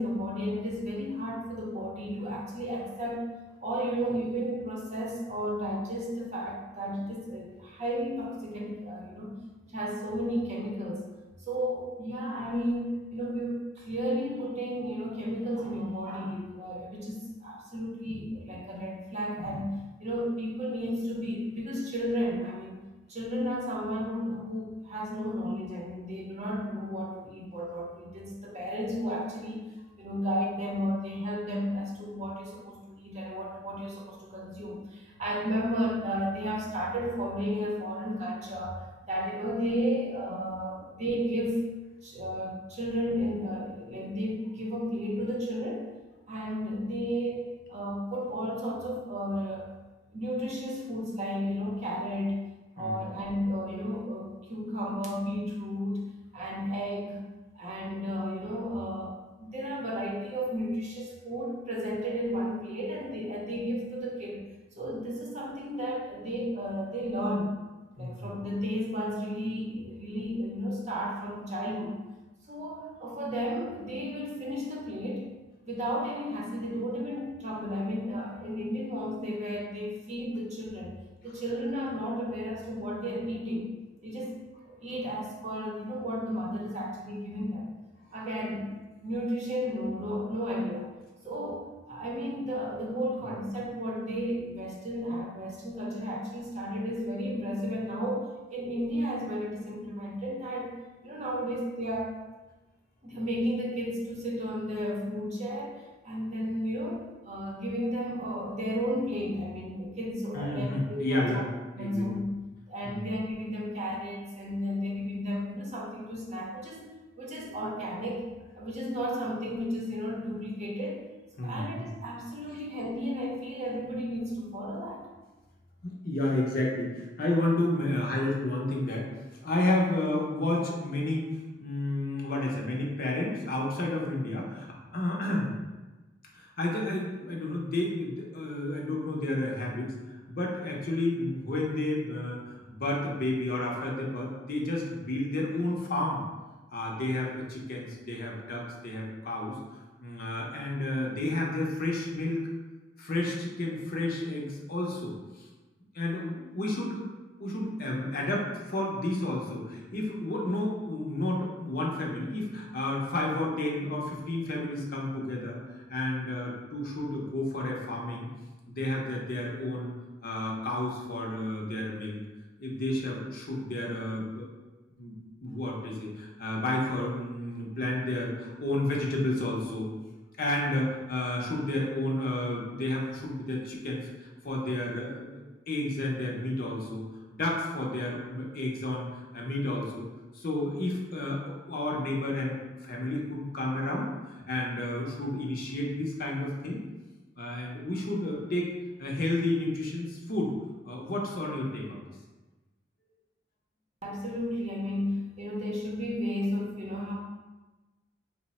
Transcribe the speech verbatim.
your body, and it is very hard for the body to actually accept or you know even process or digest the fact that it is uh, highly toxic, and uh, you know it has so many chemicals. So yeah, I mean, you know we're clearly putting you know chemicals in your body, uh, which is absolutely like a red flag. And you know people needs to be, because children, I mean, children are someone who, who has no knowledge. I mean, they do not know what to eat, what not to eat. It's the parents who actually you know guide them, or they help them as to what you're supposed to eat and what what you're supposed to consume. I remember uh, they have started following in a foreign culture that you know they uh, they give uh, children in, uh, like they give a plate to the children, and they uh, put all sorts of uh, nutritious foods like you know carrot, or Mm-hmm. and uh, you know uh, cucumber, beetroot, and egg, and uh, you know uh, there are variety of nutritious food presented in one plate, and they and they give to the kid. So this is something that they uh, they learn, like from the taste buds really really uh, you know start from childhood. So uh, for them, they will finish the plate without any hassle. They don't even trouble. I mean, uh, in Indian homes, they where they feed the children. The children are not aware as to what they are eating. They just eat as per you know what the mother is actually giving them. Again, nutrition, no, no, no idea. So I mean, the the whole concept what they Western uh, Western culture actually started is very impressive, and now in India as well it is implemented. And you know nowadays they are they're making the kids to sit on the food chair, and then you know uh, giving them uh, their own plate. I mean, the kids, uh, they are Mm-hmm. taking Yeah, on yeah, their agree. own, and they are giving them carrots, and then they're giving them you know something to snack, which is which is organic, which is not something which is you know duplicated. So, and it is absolutely healthy, and I feel everybody needs to follow that. Yeah, exactly. I want to uh, highlight one thing that I have uh, watched many, mm what is it, many parents outside of India. I, ju- I I don't know they uh, I don't know their uh, habits, but actually mm, when they uh, birth a baby or after they birth, they just build their own farm. Uh, they have uh, chickens, they have ducks, they have cows, mm, uh, and uh, they have their fresh milk, fresh chicken, fresh eggs also. And we should we should um, adapt for this also. If what no not one family, if uh, five or ten or fifteen families come together and uh, to should go for a farming, they have their, their own uh, cows for uh, their milk. If they should should their uh, b- what they say, uh, buy for mm, plant their own vegetables also, and uh, uh, should their own uh, they have should be their chickens for their uh, eggs and their meat also, ducks for their mm, eggs on uh, meat also. So if uh, our neighbor and family could come around and uh, should initiate this kind of thing, uh, and we should uh, take a healthy nutritious food. Uh, what's on your take on this? Absolutely. I mean, you know there should be ways of you know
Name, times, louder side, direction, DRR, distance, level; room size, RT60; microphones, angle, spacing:
voice 1, 0.0-3.2 3.6-9.4 9.7-11.0 11.5-29.7 30.0-41.6 42.0-45.9 46.3-49.7 50.1-52.5 52.8-56.0 56.3-57.2 57.5-59.1 59.4-64.4 64.8-67.5 67.9-72.0 72.5-75.3 75.6-81.0 81.2-83.7 84.0-84.4 84.6-87.7 88.1-88.8 89.0-90.9 91.2-100.7 101.0-102.2 103.0-105.8 106.0-111.4 111.8-112.3 112.7-116.9 117.2-118.2 118.5-121.0 121.3-125.0 204.0-207.1, equal, 40° right, -3 dB, 0.7 m, -33 dB
voice 2, 110.3-111.5 111.8-112.1 112.8-113.0 121.4-121.9 125.8-129.1 129.4-131.3 131.6-135.5 136.3-140.0 140.3-146.2 146.7-149.6 150.0-152.5 153.0-155.2 155.9-157.0 157.4-165.6 165.9-168.3 168.7-169.9 170.2-172.2 172.6-174.5 175.0-175.1 175.4-179.9 180.4-187.1 187.3-189.1 189.3-190.0 190.3-196.8 197.4-198.7 199.0-200.5 200.8-202.0, left 1 dB, 55° left, -2 dB, 0.6 m, -31 dB
3.0 x 2.0 x 4.1 m, 1.1 s
head